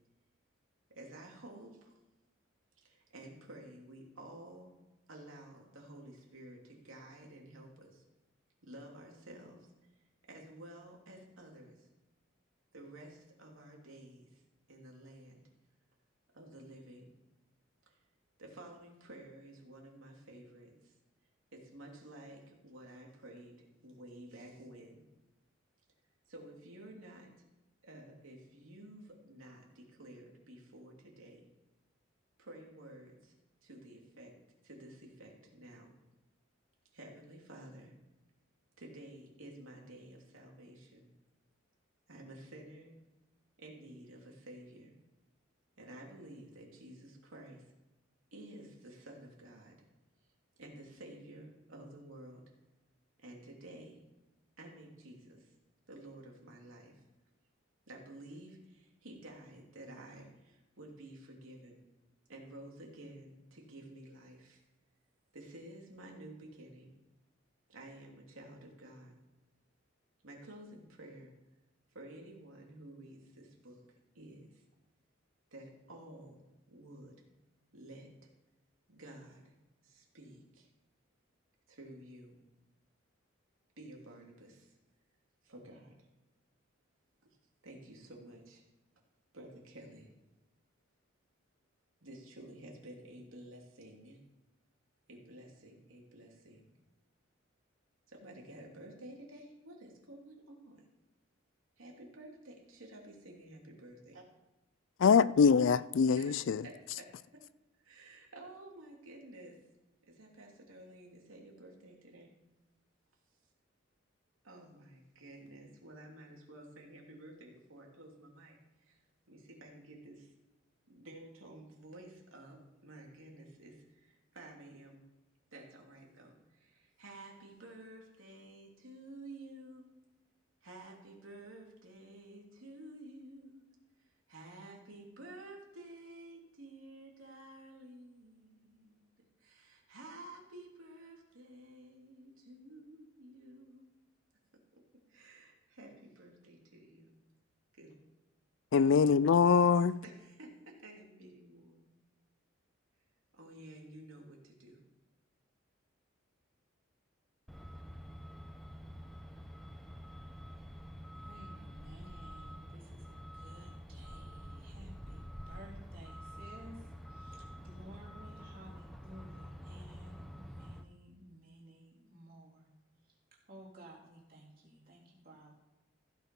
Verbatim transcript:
As I hope and pray we all allow the Holy Spirit to guide and help us love ourselves as well as others the rest of our days in the land of the living. The following prayer is one of my favorites. It's much like what I prayed way back when. So if you're not, uh, if you've not declared before today, pray words to the effect, to this effect now. Heavenly Father, today is my day of salvation. I'm a sinner in need of a Savior, and I believe that Jesus Christ is the Son of God and the Savior of the world. And today, I make Jesus the Lord of my life. I believe He died that I would be forgiven and rose again to give me life. This is my new beginning. I am a child of God. My closing prayer for anyone who reads this book is that all would let God speak through you. Be a Barnabas for God. Thank you so much, Brother Kelly. This truly has been a blessing, a blessing, a blessing. Somebody got a birthday today? What is going on? Happy birthday. Should I be singing happy birthday? Uh, yeah, yeah, you should. Oh my goodness. Is that Pastor Darlene? Is that your birthday today? Oh my goodness. Well, I might as well sing happy birthday before I close my mic. Let me see if I can get this baritone voice up. My goodness, it's five a m That's all right though. Happy birthday to you. Happy birthday to you. Happy birthday, dear darling. Happy birthday to you. Happy birthday to you. Good. And many more. And many more. Oh yeah, and you know what to do. Oh God, we thank you. Thank you for our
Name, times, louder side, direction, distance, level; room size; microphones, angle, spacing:
voice 1, 0.9-1.9 2.8-4.7 5.1-8.0 8.6-9.7 10.2-11.9 12.7-14.4 14.7-15.4 16.3-17.2 17.9-18.0 18.4-20.9 21.5-25.0 26.3-27.3 27.8-31.4 32.4-33.4 33.6-34.3 34.6-35.9 36.9-37.9 38.8-41.1 42.1-42.9 43.6-44.9 45.8-47.7 48.3-49.7 50.6-52.4 53.2-54.0 54.6-55.5 55.9-57.0 57.9-61.8 62.3-64.6 65.3-66.9 67.7-69.1 70.2-71.3 71.9-73.8 74.1-74.6 75.5-77.1 77.7-78.3 78.9-79.5 79.8-80.7 81.7-82.4 83.8-84.7 85.4-85.9 87.6-88.6 89.3-90.1 92.0-94.2 95.1-96.7 98.1-100.8 101.8-104.4 106.1-106.3 106.6-107.1 107.8-109.6 110.1-112.3 114.5-119.0 119.3-120.3 120.9-125.0 125.5-129.9 130.6-133.6 134.0-139.1 139.4-143.8 145.1-147.1 147.7-147.9 149.2-149.8 150.0-151.9 153.3-154.8, right 1 dB, 85° right, 2.9 m, -52 dB
voice 2, 105.0-106.7 148.7-150.0, left 6 dB, 65° left, 0.4 m, -24 dB
Truck, 157.5-170.8, equal, ahead, 0.8 m, -48 dB
voice 3, 161.2-172.7 173.0-173.2 173.5-175.5, right 1 dB, 45° right, 3.4 m, -55 dB
15.5 x 6.5 x 5.3 m
head